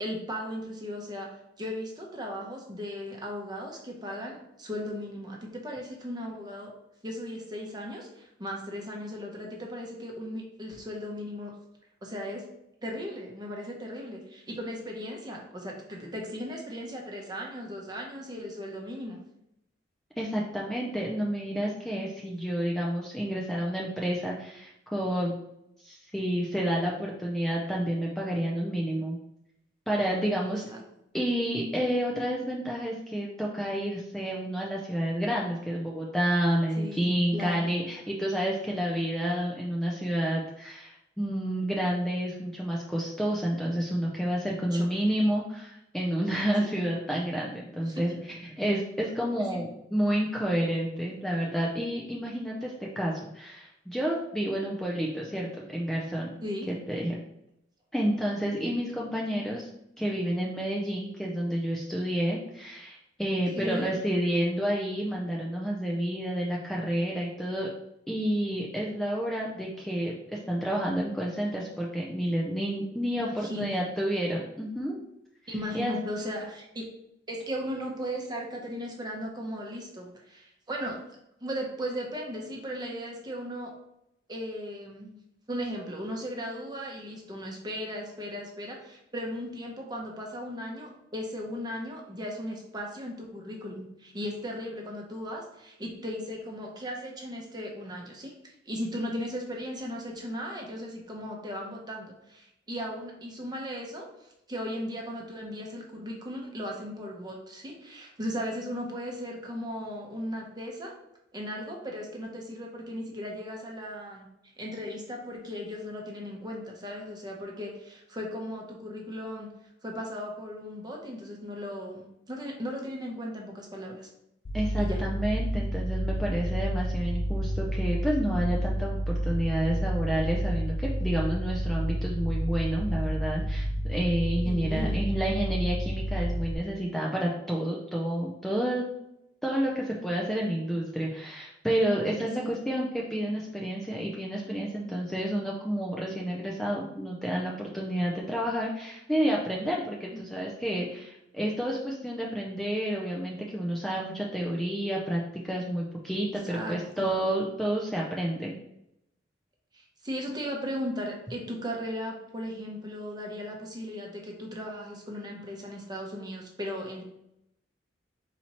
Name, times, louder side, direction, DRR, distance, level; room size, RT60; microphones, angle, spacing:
voice 1, 0.0-6.7 7.0-11.5 12.0-12.5 12.8-19.2 30.4-30.8 36.8-37.6 44.7-44.9 47.9-48.0 56.4-56.7 63.5-64.2 73.2-73.8 75.5-76.9 77.3-81.0 81.4-83.7 84.3-85.2 85.5-110.9 111.3-119.5 119.8-124.1 124.8-125.0 134.5-135.0 142.1-142.5 150.1-150.3 156.2-157.1 159.7-167.0, equal, 25° right, 0 dB, 0.8 m, -37 dB
voice 2, 20.2-25.3 25.8-29.2 29.9-30.7 31.1-56.4 56.7-57.1 57.9-59.7 60.0-67.7 68.1-75.0 75.4-75.9 114.8-114.9 124.5-138.9 139.4-158.5, equal, 5° left, -3 dB, 0.4 m, -30 dB
sound 1, 124.4-136.5, equal, 55° left, 0.5 m, -30 dB
4.3 x 4.2 x 3.0 m, 0.82 s
head